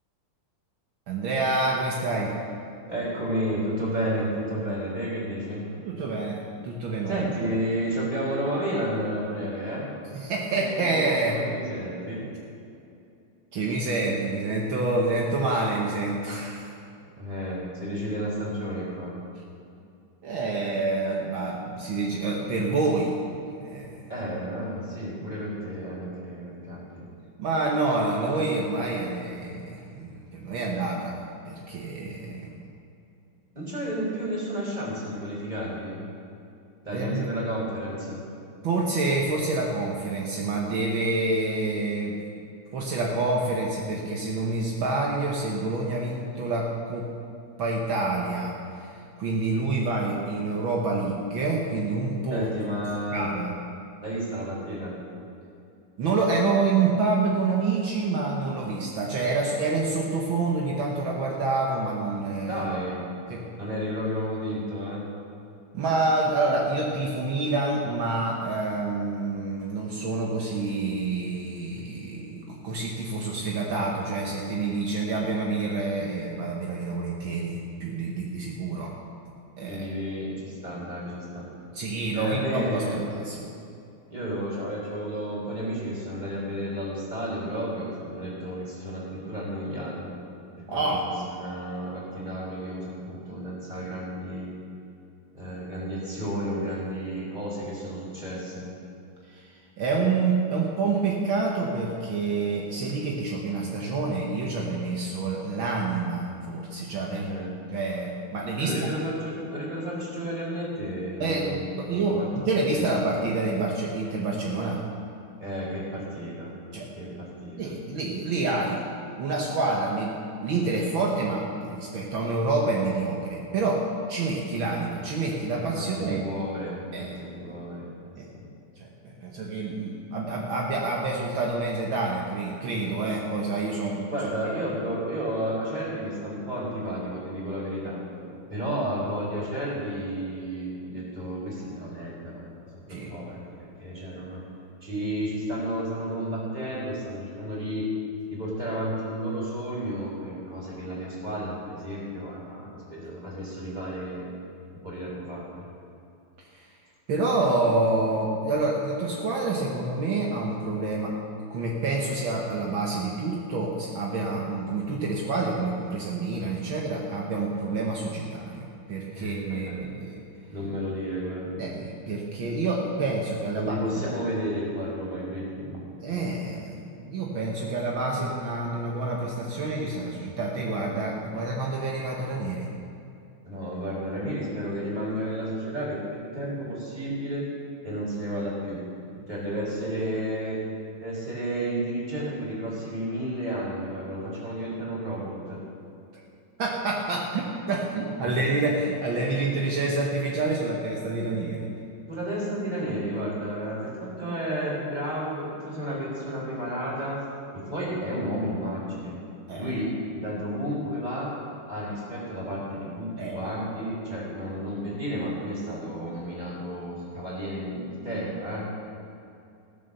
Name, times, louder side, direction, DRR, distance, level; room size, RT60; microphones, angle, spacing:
voice 1, 1.1-2.4 5.9-6.4 6.6-7.3 10.1-11.4 13.5-16.7 20.2-23.2 23.6-24.1 27.4-31.2 31.5-32.6 36.9-37.3 38.6-42.2 42.7-47.1 47.6-52.5 53.1-53.5 56.0-62.7 63.3-63.5 65.7-78.9 79.6-79.9 81.7-83.5 90.7-91.1 99.3-107.3 107.7-108.9 111.2-114.8 116.7-116.9 117.6-118.8 119.2-120.1 120.4-126.3 126.9-127.2 128.2-128.3 128.8-134.3 142.9-143.1 156.5-156.7 157.1-161.2 161.5-170.2 171.6-174.0 176.0-182.7 196.6-201.7 209.5-209.7 213.2-213.5, right 3 dB, 70° right, -2 dB, 2.0 m, -27 dB
voice 2, 2.9-5.7 7.1-9.9 10.5-12.2 17.2-19.1 24.1-27.0 33.5-36.0 36.8-38.2 52.3-53.3 54.0-55.0 62.4-63.0 63.6-65.0 79.7-81.4 82.2-83.0 84.1-90.1 90.7-94.5 95.3-98.6 107.1-107.5 108.6-113.2 115.4-116.5 117.0-117.7 125.6-128.4 134.1-138.0 138.5-142.4 142.9-144.4 144.8-147.8 148.3-154.3 154.8-155.6 169.1-169.8 170.5-171.6 173.5-175.8 183.4-187.4 187.8-188.8 189.3-190.6 191.0-195.6 198.2-198.5 202.1-207.2 207.5-209.1 209.5-211.3 211.7-218.7, equal, 20° right, -6 dB, 3.7 m, -32 dB
16.5 x 7.3 x 6.8 m, 2.6 s
omnidirectional pair, 2.3 m